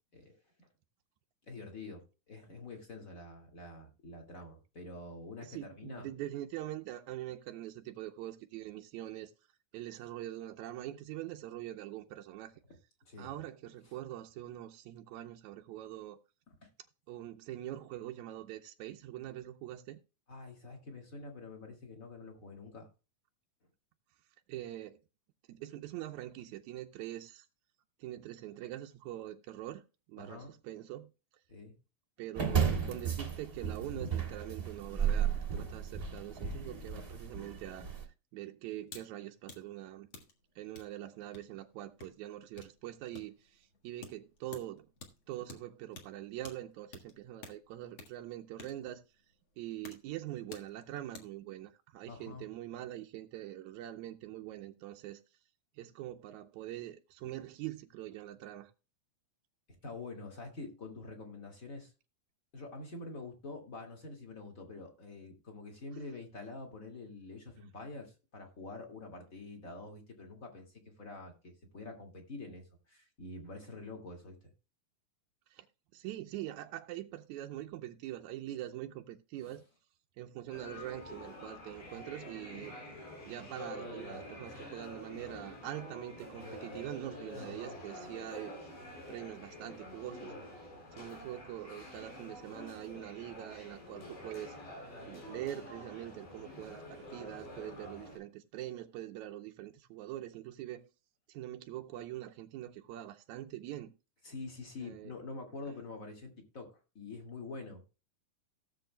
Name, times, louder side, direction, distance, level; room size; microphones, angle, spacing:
voice 1, 0.1-0.7 1.5-6.1 13.1-13.3 16.5-16.7 20.3-22.9 30.2-30.5 31.5-31.7 33.8-34.1 52.1-52.5 59.8-61.9 62.5-74.4 79.4-79.5 104.2-107.8, left 3 dB, 30° left, 1.8 m, -46 dB
voice 2, 5.4-9.3 9.7-12.5 13.2-16.2 17.1-20.0 24.5-25.0 25.5-27.5 28.0-29.8 30.1-31.1 32.2-37.9 38.3-40.1 40.6-44.9 45.3-49.0 49.6-55.2 55.8-58.7 75.5-75.7 75.9-79.6 80.2-82.8 83.3-88.5 89.1-90.6 90.9-94.6 95.1-100.8 101.3-103.9 104.8-105.1, right 13 dB, 85° right, 1.7 m, -44 dB
sound 1, 32.3-38.0, right 7 dB, 35° right, 0.9 m, -34 dB
sound 2, 38.8-39.0 39.4-51.4, left 4 dB, 45° left, 1.8 m, -53 dB
sound 3, 80.5-98.2, left 1 dB, 80° left, 6.2 m, -47 dB
17.5 x 7.3 x 2.2 m
omnidirectional pair, 4.2 m